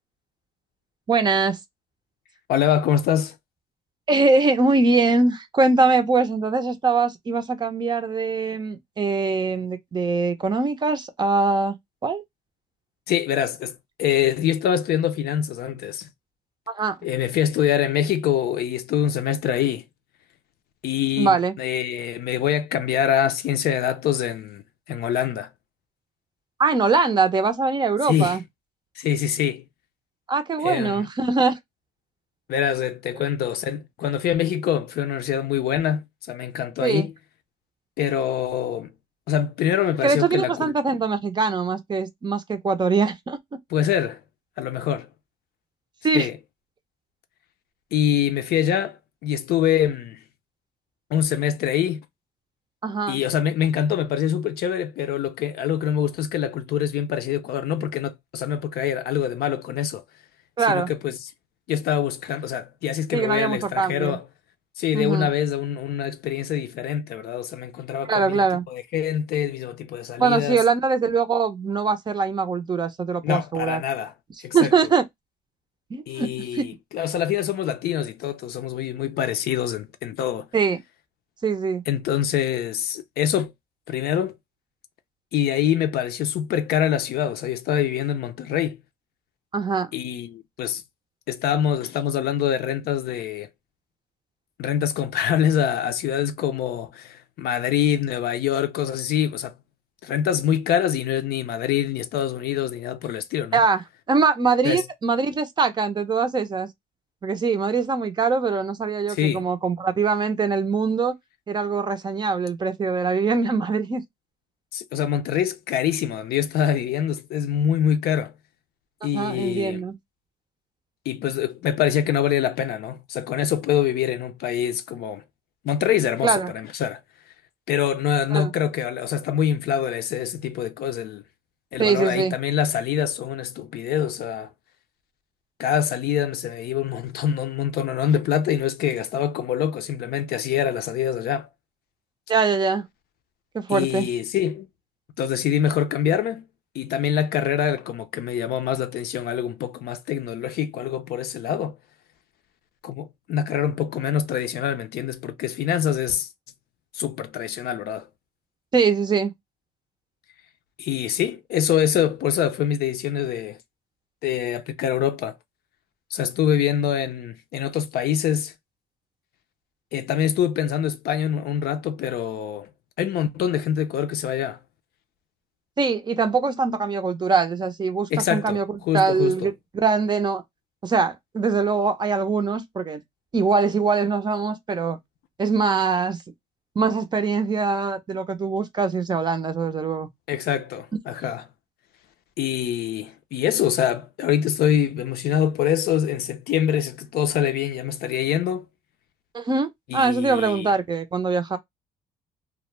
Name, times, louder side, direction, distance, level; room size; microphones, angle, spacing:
voice 1, 1.1-1.6 4.1-11.8 12.0-12.2 16.7-17.0 21.2-21.5 26.6-28.4 30.3-31.6 36.8-37.1 40.0-43.4 46.0-46.3 52.8-53.2 60.6-60.9 63.1-64.2 64.9-65.3 68.0-68.6 70.2-73.8 74.5-75.0 75.9-76.3 76.5-76.7 80.5-80.8 81.4-81.8 89.5-89.9 103.5-103.8 104.1-106.7 107.2-111.1 111.5-114.0 119.1-119.9 126.2-126.5 128.3-128.5 131.8-132.3 142.3-142.8 143.5-144.1 158.7-159.3 175.8-178.7 178.9-180.4 180.8-183.0 183.3-185.0 185.4-186.2 186.8-190.1 199.3-201.6, right 4 dB, 25° right, 0.5 m, -22 dB
voice 2, 2.5-3.3 13.1-16.1 17.0-19.8 20.8-24.6 24.9-25.5 28.1-28.4 29.0-29.6 30.6-31.0 32.5-37.1 38.0-38.9 39.3-40.7 43.7-44.2 44.6-45.1 46.1-46.4 47.9-50.2 51.1-52.0 53.1-60.0 60.7-61.3 61.7-64.2 64.8-70.6 73.2-74.1 74.4-74.7 76.1-80.5 81.9-83.5 83.9-84.3 85.3-88.8 89.9-90.8 91.3-93.5 94.6-99.5 100.0-103.6 104.6-104.8 109.1-109.4 114.7-118.3 119.0-119.8 121.1-125.2 125.6-127.0 127.7-131.2 131.7-134.5 135.6-141.5 143.7-144.7 145.2-146.4 146.7-151.8 152.8-156.3 156.9-158.1 160.8-163.6 164.2-165.4 166.1-168.5 169.9-172.7 173.0-174.6 178.1-178.6 178.8-179.5 190.3-191.4 192.4-198.6 199.9-200.7, left 10 dB, 70° left, 0.5 m, -24 dB
2.3 x 2.1 x 3.0 m
cardioid pair, 110°, 17 cm